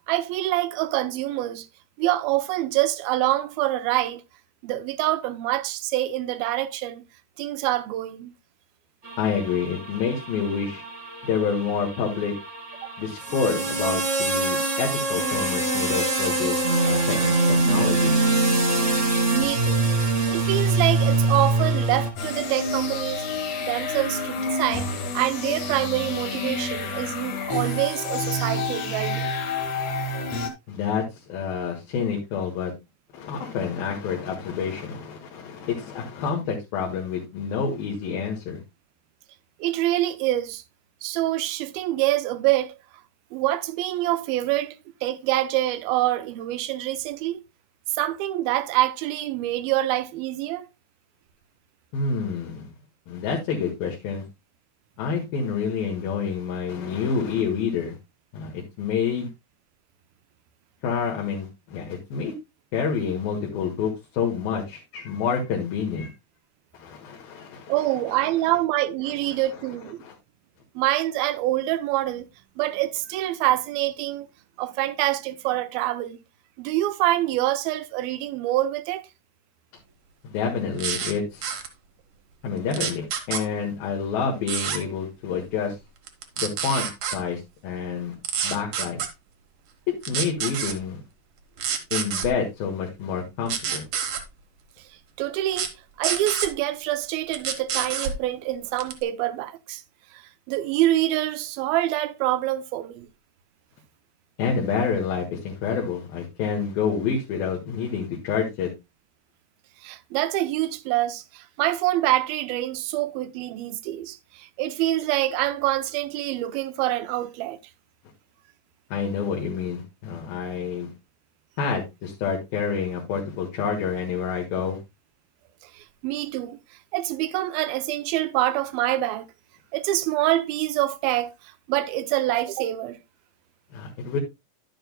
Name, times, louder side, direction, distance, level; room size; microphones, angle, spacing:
voice 1, 0.1-1.7 2.0-4.2 4.6-7.0 7.4-8.3 19.0-19.9 20.3-23.3 23.6-24.9 25.1-29.3 39.6-40.6 41.0-42.8 43.3-47.4 47.9-50.7 67.7-70.0 70.8-72.3 72.6-74.3 74.6-76.2 76.6-79.1 95.2-95.7 96.0-99.8 100.1-100.2 100.5-103.1 109.8-117.6 125.7-126.6 126.9-129.3 129.7-131.3 131.7-133.0, right 15 dB, 85° right, 2.5 m, -25 dB
knight cavaliere synthesizer Ritterburg, 9.0-22.1, right 2 dB, 30° right, 1.5 m, -24 dB
voice 2, 9.2-10.8 11.2-12.3 13.0-17.4 17.7-18.2 30.7-32.7 33.1-38.6 51.9-52.7 53.1-54.2 55.0-58.0 58.3-59.3 60.8-62.3 62.7-66.1 66.8-67.7 70.0-70.1 80.2-81.5 82.4-85.8 86.4-88.2 88.4-89.0 90.1-91.0 91.9-93.9 104.4-108.7 118.9-120.9 121.6-124.8 133.7-134.2, left 6 dB, 75° left, 3.3 m, -28 dB
sound 1, 22.2-30.5, left 3 dB, 50° left, 2.3 m, -29 dB
sound 2, 80.8-81.1 81.4-81.7 82.7-83.4 84.5-84.8 86.1-87.2 88.2-89.1 90.0-90.7 91.6-92.3 93.5-94.2 95.5-95.7 96.0-96.5 97.3-98.1 98.8-99.0, right 8 dB, 60° right, 1.6 m, -27 dB
11.5 x 9.0 x 2.2 m
omnidirectional pair, 4.3 m